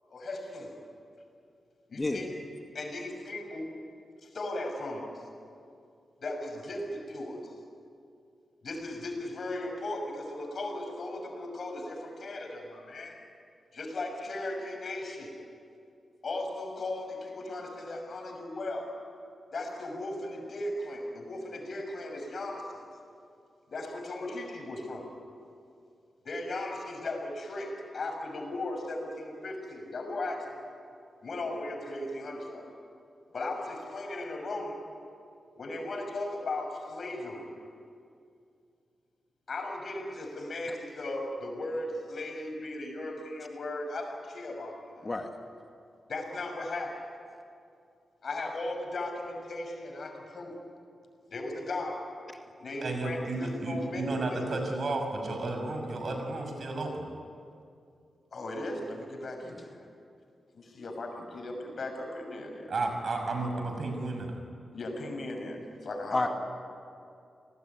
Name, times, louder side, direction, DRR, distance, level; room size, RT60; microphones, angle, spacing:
voice 1, 0.1-0.8 1.9-2.4 2.7-3.8 4.2-5.3 6.2-7.5 8.6-13.2 13.7-15.4 16.2-19.0 19.5-22.8 23.7-25.2 26.2-30.6 31.2-32.7 33.3-34.8 35.6-37.5 39.5-45.1 46.1-47.2 48.2-50.6 51.3-52.2 52.6-54.5 58.3-59.8 60.5-62.7 64.7-66.3, left 2 dB, 60° left, 3 dB, 6.5 m, -37 dB
voice 2, 2.0-2.2 40.7-40.8 45.0-45.3 66.1-66.3, left 2 dB, 30° left, 3 dB, 2.1 m, -29 dB
voice 3, 52.8-57.0 62.7-64.3, right 2 dB, 65° right, 4 dB, 6.2 m, -32 dB
28.5 x 19.5 x 9.6 m, 2.4 s
cardioid pair, 60°, 0 cm